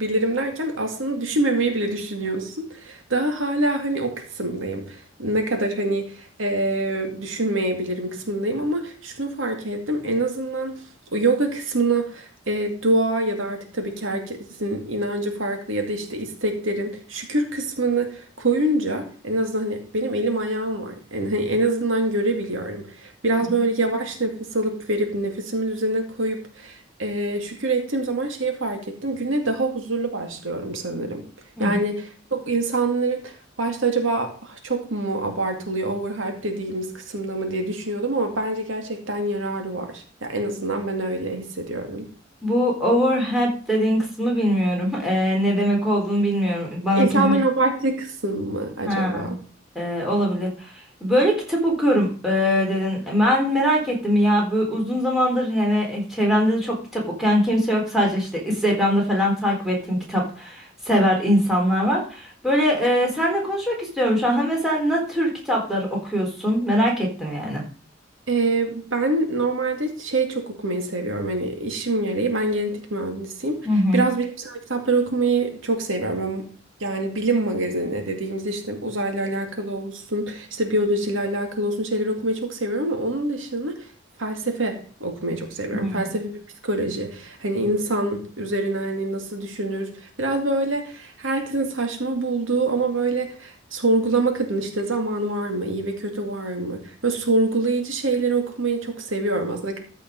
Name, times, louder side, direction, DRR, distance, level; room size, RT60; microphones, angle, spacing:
voice 1, 0.0-10.7 11.1-31.2 31.6-42.1 46.9-49.4 68.3-73.6 73.9-76.5 76.8-83.8 84.2-99.8, right 2 dB, 80° right, 4 dB, 2.3 m, -25 dB
voice 2, 42.4-47.4 48.8-49.4 49.8-50.7 51.0-67.6 73.6-74.1 85.8-86.0, equal, ahead, -2 dB, 3.9 m, -22 dB
14.0 x 5.6 x 5.3 m, 0.41 s
head